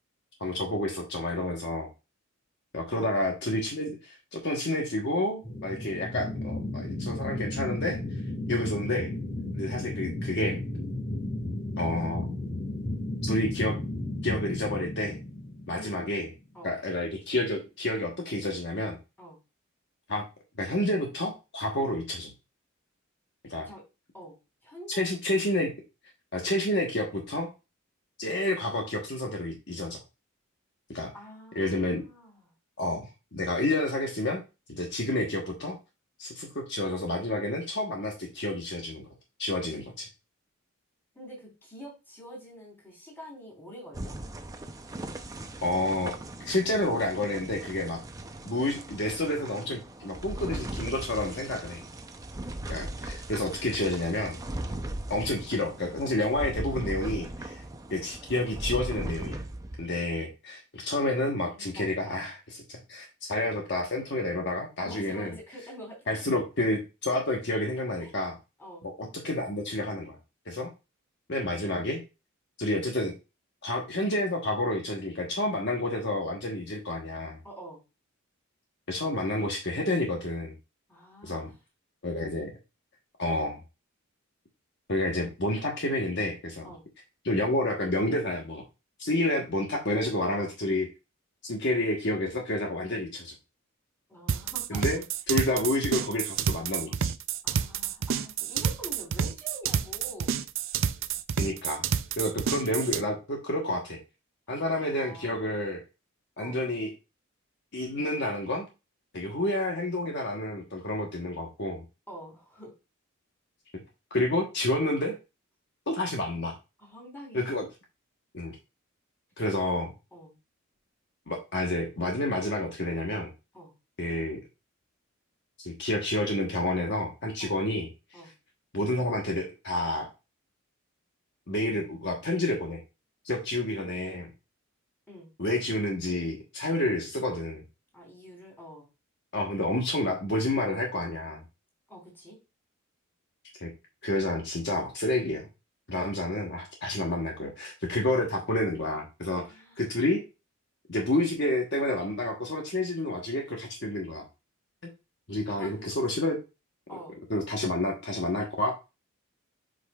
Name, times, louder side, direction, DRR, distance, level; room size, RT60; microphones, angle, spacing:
voice 1, 0.4-1.9 2.7-8.0 8.5-9.1 9.5-10.6 11.8-12.3 13.2-13.8 14.2-15.2 15.7-16.3 16.6-19.0 20.1-20.3 20.6-22.3 23.5-23.7 24.9-25.8 26.3-27.5 28.2-30.0 30.9-31.1 31.5-32.0 32.8-34.4 34.7-35.8 36.2-39.0 39.4-40.1 45.6-48.0 48.4-51.8 52.7-54.4 55.1-57.6 57.9-59.4 59.8-65.3 66.1-68.4 68.8-70.2 70.5-70.7 71.3-72.0 72.6-73.1 73.6-77.4 78.9-80.5 81.2-81.5 82.0-82.5 83.2-83.6 84.9-86.7 87.2-88.6 89.0-90.9 91.5-93.3 94.7-97.1 101.4-101.9 102.2-104.0 104.5-105.8 106.4-106.9 107.7-108.6 109.1-111.8 114.1-115.2 115.9-116.6 117.3-117.7 118.3-118.6 119.4-119.9 121.3-123.3 124.0-124.4 125.6-128.2 128.7-130.1 131.5-132.8 133.2-134.3 135.4-137.6 139.3-141.4 143.6-143.7 144.0-145.5 145.9-149.5 149.8-150.2 150.9-154.2 155.3-156.4 157.3-158.7, left 1 dB, 55° left, 1 dB, 1.2 m, -29 dB
sound 1, 5.4-16.4, left 1 dB, 35° left, 1.6 m, -34 dB
voice 2, 24.6-25.2 31.1-32.5 41.1-44.2 54.6-54.8 61.5-62.3 64.8-66.0 68.0-68.1 68.6-68.9 77.4-77.8 80.9-81.6 86.6-86.8 94.1-94.8 95.5-95.7 97.4-100.5 104.5-105.6 106.4-106.6 112.1-112.7 116.8-117.5 120.1-120.3 123.5-123.7 127.4-127.6 128.1-128.3 135.1-135.3 137.9-138.9 141.9-142.4 149.4-150.0 155.4-156.0 156.9-157.2, equal, 10° left, -2 dB, 3.5 m, -46 dB
sound 2, 43.9-59.8, right 1 dB, 15° right, 0.6 m, -38 dB
sound 3, 94.3-103.0, right 7 dB, 60° right, 0.5 m, -29 dB
7.8 x 5.2 x 2.3 m, 0.27 s
head